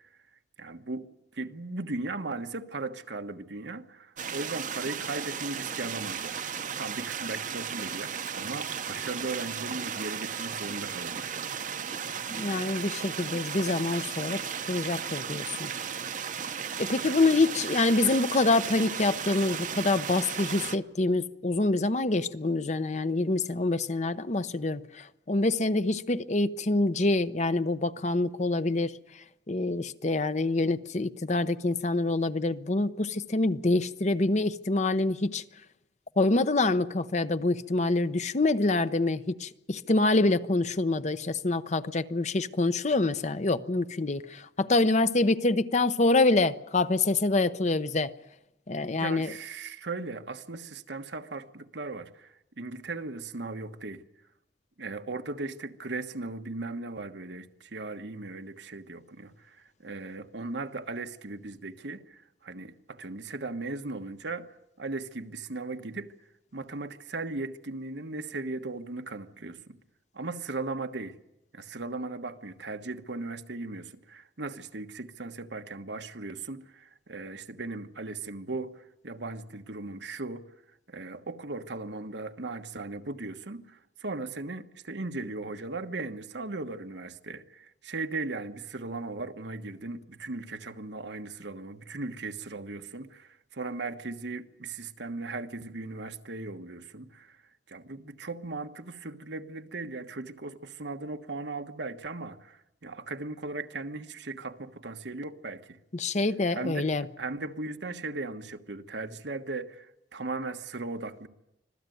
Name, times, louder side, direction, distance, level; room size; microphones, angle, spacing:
voice 1, 0.6-1.1 1.3-6.4 6.8-11.3 17.0-17.2 48.9-54.0 54.8-64.5 64.8-66.1 66.5-69.8 70.1-71.2 71.5-80.5 80.9-97.4 97.7-105.8 106.5-106.9 107.2-111.3, right 3 dB, 75° right, 1.3 m, -37 dB
sound 1, 4.2-20.8, right 7 dB, 45° right, 0.9 m, -35 dB
voice 2, 12.3-15.7 16.8-35.4 36.2-48.1 48.7-49.3 105.9-107.1, left 2 dB, 40° left, 0.8 m, -26 dB
25.5 x 16.0 x 9.3 m
head